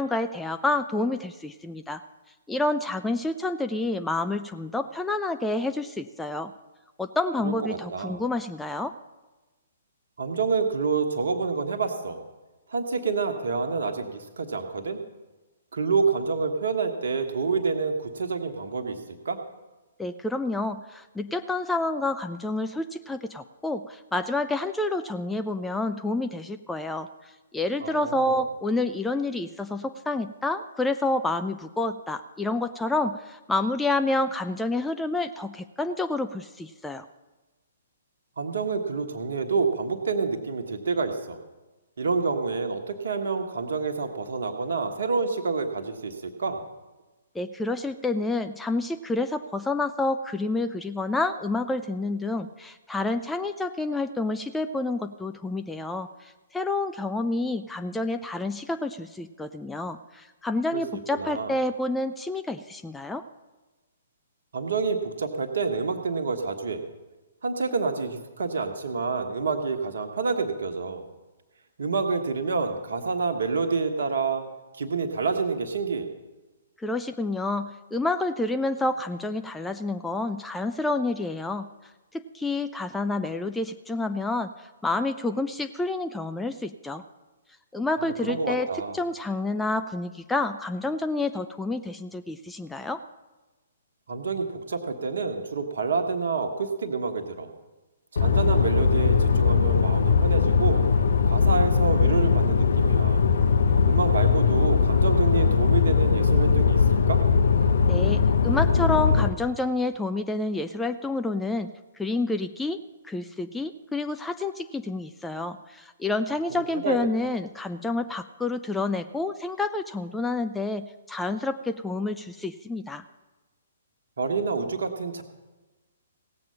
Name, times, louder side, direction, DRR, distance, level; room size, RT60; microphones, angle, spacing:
voice 1, 0.0-2.0 2.5-6.5 7.0-8.9 20.0-37.1 47.3-63.2 76.8-81.7 82.1-87.0 87.7-88.7 88.9-93.0 107.9-111.7 112.0-112.8 113.1-123.0, left 2 dB, 5° left, 8 dB, 0.4 m, -29 dB
voice 2, 7.4-8.2 10.2-12.2 12.7-15.0 15.7-19.0 19.2-19.4 27.8-28.4 38.4-41.4 42.0-46.6 60.7-60.8 61.1-61.5 64.5-66.8 67.4-71.0 71.8-74.5 74.7-76.1 88.0-89.0 94.1-97.5 98.1-100.8 101.2-103.2 103.9-107.2 116.5-117.0 124.2-125.2, right 4 dB, 60° right, 6 dB, 1.3 m, -28 dB
sound 1, 98.2-109.3, left 5 dB, 60° left, 0.8 m, -20 dB
17.0 x 7.7 x 5.7 m, 1.2 s
figure-of-eight pair, 120°, 0 cm